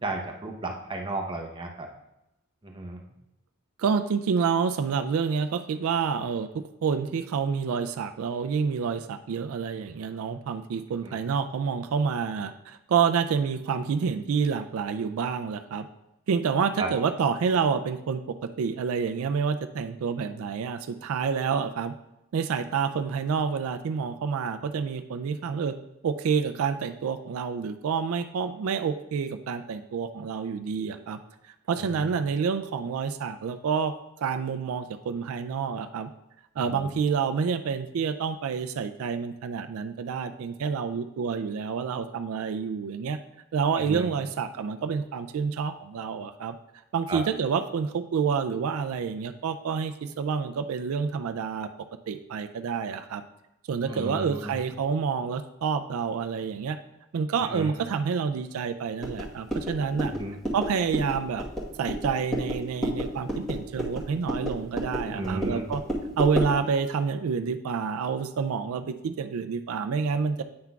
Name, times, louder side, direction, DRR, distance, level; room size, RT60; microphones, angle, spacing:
voice 1, 0.0-1.9 2.6-3.0 11.0-11.2 16.8-16.9 31.9-32.1 36.7-36.9 43.8-44.1 47.1-47.2 53.9-54.6 57.4-57.7 60.0-60.4 65.1-65.6, right 2 dB, 20° right, 1 dB, 0.7 m, -34 dB
voice 2, 3.8-15.9 16.3-21.9 22.3-25.7 26.0-31.2 31.7-33.9 34.2-36.1 36.6-43.2 43.5-46.6 46.9-51.7 52.1-53.2 53.7-56.8 57.1-60.1 60.5-61.5 61.8-65.8 66.2-70.4, right 6 dB, 75° right, 8 dB, 0.3 m, -28 dB
sound 1, 59.0-66.6, equal, ahead, 1.1 m, -32 dB
8.6 x 5.8 x 2.3 m, 0.91 s
head